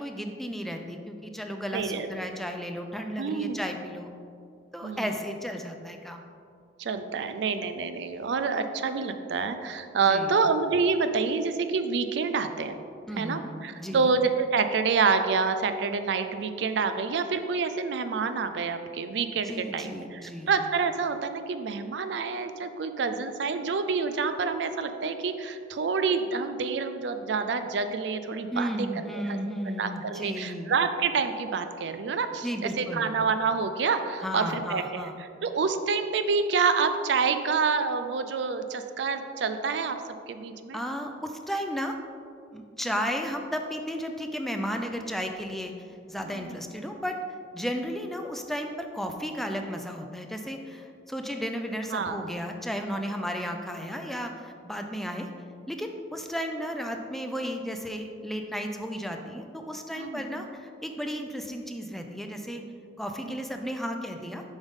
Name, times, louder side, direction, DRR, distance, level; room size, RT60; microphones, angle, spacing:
voice 1, 0.0-4.1 4.7-6.2 10.1-10.4 13.1-13.5 13.8-14.1 19.4-20.5 28.5-30.7 32.4-33.1 34.2-35.1 40.7-41.9 42.5-45.7 46.1-47.2 47.5-55.3 55.7-62.6 63.0-64.4, equal, ahead, 4 dB, 0.4 m, -34 dB
voice 2, 1.7-2.1 3.2-3.6 4.8-5.0 6.8-12.8 13.2-28.7 29.0-29.4 29.8-40.0 40.3-40.8 46.3-46.7 51.9-52.3 59.9-60.4 63.2-63.4, right 5 dB, 70° right, 9 dB, 0.4 m, -28 dB
7.1 x 5.3 x 3.6 m, 2.3 s
head